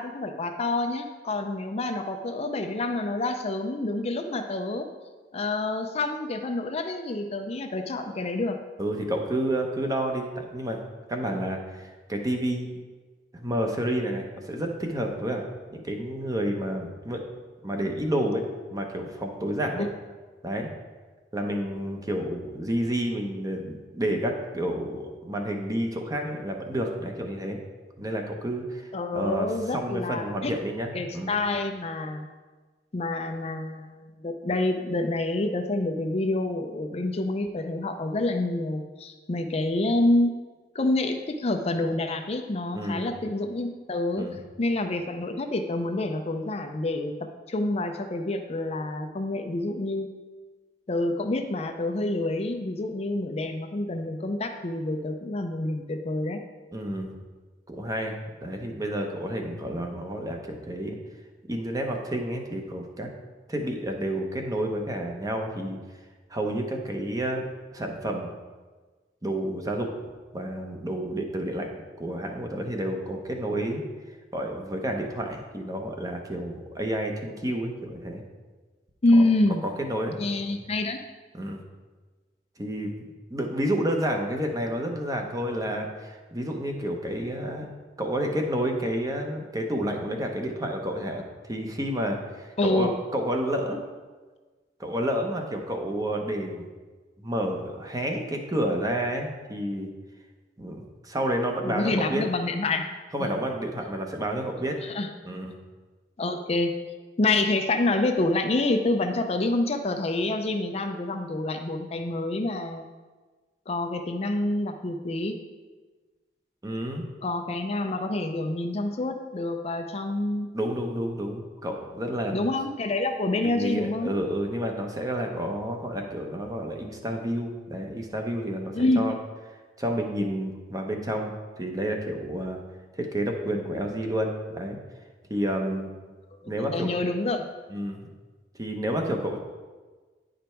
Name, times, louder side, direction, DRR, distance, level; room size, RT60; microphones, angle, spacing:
voice 1, 0.0-4.9 5.3-8.6 19.8-19.9 28.9-30.5 30.9-32.3 32.9-40.3 40.7-44.3 44.6-47.1 47.5-50.1 50.9-56.4 79.0-79.6 80.2-81.0 92.6-92.9 101.6-102.9 103.2-103.3 104.8-105.1 106.2-106.7 107.2-112.8 113.7-115.4 117.2-120.5 122.3-124.1 128.7-129.1 136.6-137.4, left 2 dB, 35° left, 5 dB, 0.5 m, -27 dB
voice 2, 8.8-10.8 11.1-12.7 13.3-15.4 15.7-17.2 17.6-19.9 20.4-20.7 21.3-27.6 28.0-31.4 42.7-43.1 44.1-44.3 56.7-57.1 57.7-61.0 61.5-63.1 63.5-65.8 66.3-67.4 67.7-68.3 69.2-69.9 70.3-73.8 74.3-78.2 79.1-79.3 79.6-80.6 81.3-81.6 82.6-83.0 83.3-87.7 88.0-93.8 94.8-96.7 97.2-99.9 100.6-102.2 103.1-104.8 105.2-105.6 116.6-117.0 120.5-122.3 123.4-129.1 129.8-132.6 133.0-134.8 135.3-135.9 136.4-136.9 137.7-138.0 138.6-139.4, right 1 dB, 20° right, 3 dB, 0.9 m, -30 dB
9.5 x 5.1 x 4.4 m, 1.3 s
head